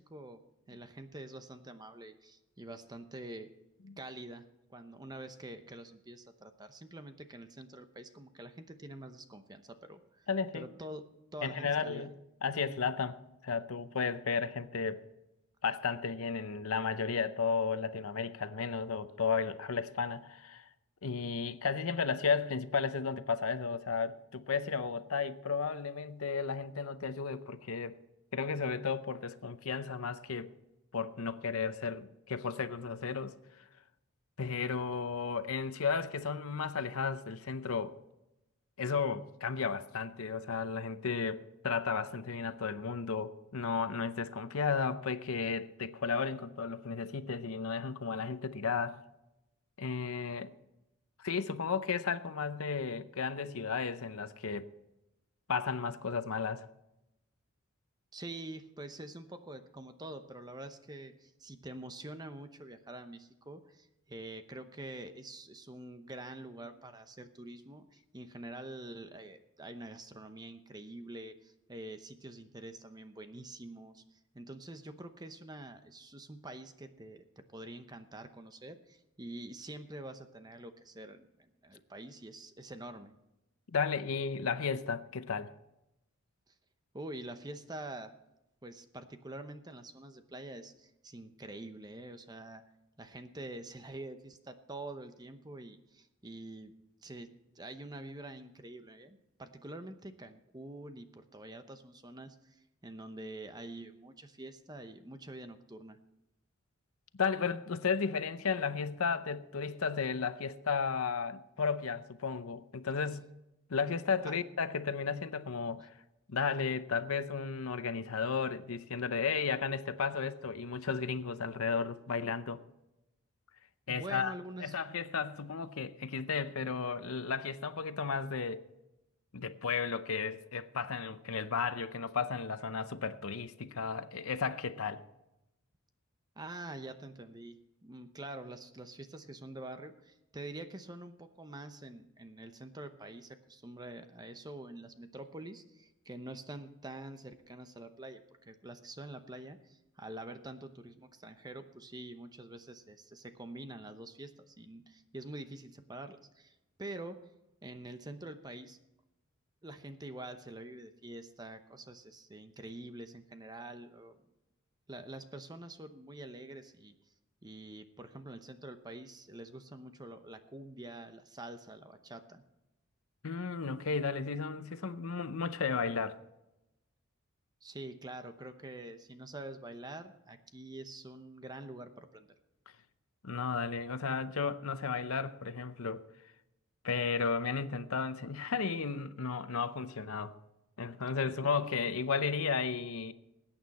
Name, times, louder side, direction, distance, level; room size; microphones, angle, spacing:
voice 1, 0.0-3.5 4.0-10.3 10.5-11.0 11.3-12.1 58.1-81.3 81.6-83.1 86.5-86.6 86.9-88.1 88.6-92.6 93.0-96.7 97.0-97.3 97.5-106.0 114.2-114.3 115.8-115.9 123.9-124.8 136.4-157.3 157.6-158.8 159.6-164.2 164.9-166.9 167.4-172.4 177.6-182.3, right 1 dB, 20° right, 0.8 m, -46 dB
voice 2, 10.3-10.7 11.4-12.1 12.4-15.0 15.6-20.7 21.0-28.0 28.3-30.5 30.9-33.4 34.4-38.0 38.8-49.0 49.8-50.5 51.2-54.7 55.5-56.7 83.7-85.5 107.2-113.3 113.7-115.9 116.3-122.6 123.9-124.3 124.6-128.6 129.3-135.0 173.2-176.2 183.2-186.0 186.8-190.3 190.8-193.1, left 5 dB, 85° left, 0.7 m, -34 dB
20.5 x 8.9 x 4.2 m
head